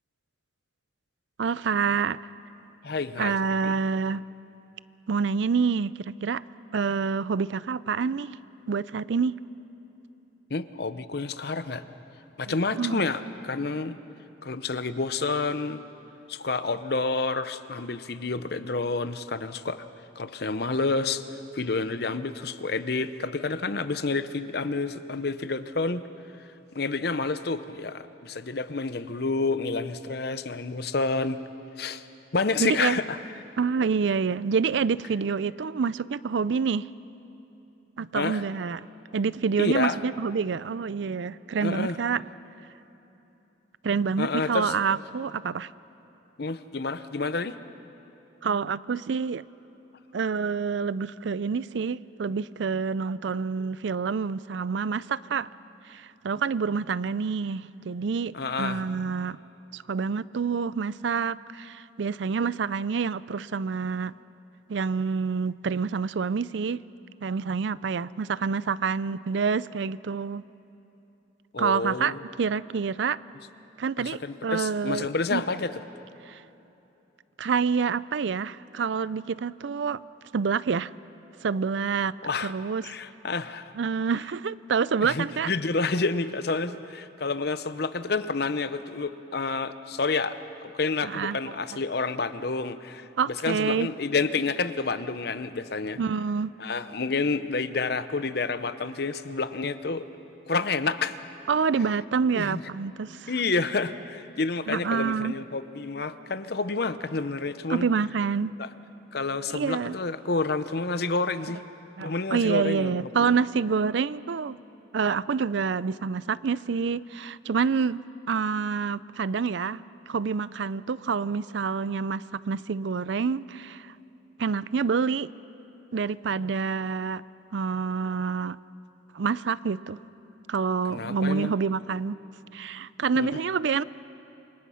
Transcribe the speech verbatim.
Halo Kak, Hai hai, selamat pagi. eh mau nanya nih, kira-kira eh, hobi Kakak apaan nih buat saat ini? Hmm, hobiku yang sekarang ya, macem-macem ya. Hmm. Karena kalau misalnya lagi bosen, suka outdoor, ngambil video pakai drone. Kadang suka, kalau misalnya males, video yang udah diambil terus ku edit. Tapi kadang kan habis ngedit video, ambil, ambil video drone, ngeditnya males tuh. Ya bisa jadi aku main game dulu, ngilangin stres, ngilangin bosen. Banyak sih Jadi Kak. eh, oh iya ya, jadi edit video itu masuknya ke hobi nih atau Hah? enggak? Edit videonya Iya. masuknya ke hobi enggak? Oh iya, ya. Keren banget Heeh. Kak, keren banget nih Heeh, kalau terus aku apa-apa? hmm, gimana? Gimana tadi? Kalau aku sih eh, lebih ke ini sih, lebih ke nonton film sama masak Kak. Karena aku kan ibu rumah tangga nih, jadi Heeh. eh, suka banget tuh masak. Biasanya masakannya yang approve sama yang terima sama suami sih. Kayak misalnya apa ya, masakan-masakan pedas kayak gitu. Kalau kakak Oh. kira-kira kan tadi Masakan pedas, eh, masakan pedasnya apa aja tuh? Kayak apa ya, kalau di kita tuh seblak ya, seblak Wah, terus ah, eh, tahu seblak kan Kak? jujur aja nih Kak, soalnya kalau makan seblak itu kan pernah nih aku dulu, eh, sorry ya, mungkin aku Ah, bukan asli orang Bandung. Biasanya kan oke. seblak kan identiknya kan ke Bandung kan biasanya. Hmm. Nah, mungkin dari daerahku di daerah Batam sini seblaknya itu kurang enak. Oh di Batam ya, pantes. Iya, jadi makanya kalau Heeh. misalnya hobi makan itu hobi makan sebenarnya, cuman Kopi makan. kalau seblak Iya. itu agak kurang, cuma nasi goreng sih. Temennya Oh nasi iya goreng iya. yang Kalau hobi. nasi goreng tuh eh, aku juga bisa masaknya sih. Cuman eh, kadang ya hobi makan tuh kalau misalnya masak nasi goreng enaknya beli daripada eh, masak gitu. Kalau Kenapa ngomongin emang? hobi makan, karena Hmm. biasanya lebih enak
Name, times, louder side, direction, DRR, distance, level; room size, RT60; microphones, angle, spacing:
voice 1, 1.4-2.2 3.2-4.2 5.1-6.4 6.7-8.4 8.7-9.4 12.5-13.1 32.6-33.0 33.6-36.9 38.0-38.9 39.1-42.2 43.8-45.7 48.4-49.4 50.1-55.5 55.9-59.4 59.7-64.1 64.7-66.8 67.2-70.4 71.6-73.2 73.8-75.4 76.3-76.4 77.4-80.0 80.3-80.9 81.4-82.1 82.4-82.9 83.8-85.5 91.0-91.6 93.2-93.9 96.0-96.5 101.5-103.3 104.7-105.4 107.7-108.5 109.5-110.0 112.0-114.6 114.9-118.0 118.3-119.8 120.1-123.9 124.4-125.3 125.9-127.2 127.5-128.6 129.1-130.0 130.5-132.2 132.5-133.8, right 5 dB, 70° right, 19 dB, 0.4 m, -27 dB
voice 2, 2.8-3.4 3.6-3.7 10.5-11.8 12.4-14.0 14.4-15.8 16.3-19.9 20.2-21.3 21.5-26.0 26.7-31.4 31.8-32.0 32.3-33.2 38.1-38.4 39.6-40.0 41.6-42.0 44.2-44.7 46.4-47.6 58.3-58.8 71.5-72.2 74.0-75.7 82.2-82.5 82.8-83.7 85.0-93.1 93.4-96.0 96.6-100.1 100.5-101.2 102.3-102.6 103.3-107.9 108.6-108.7 109.1-111.6 112.0-113.3 130.9-131.5 133.1-133.3, left 3 dB, 55° left, 13 dB, 0.8 m, -29 dB
28.5 x 25.0 x 5.7 m, 2.9 s
head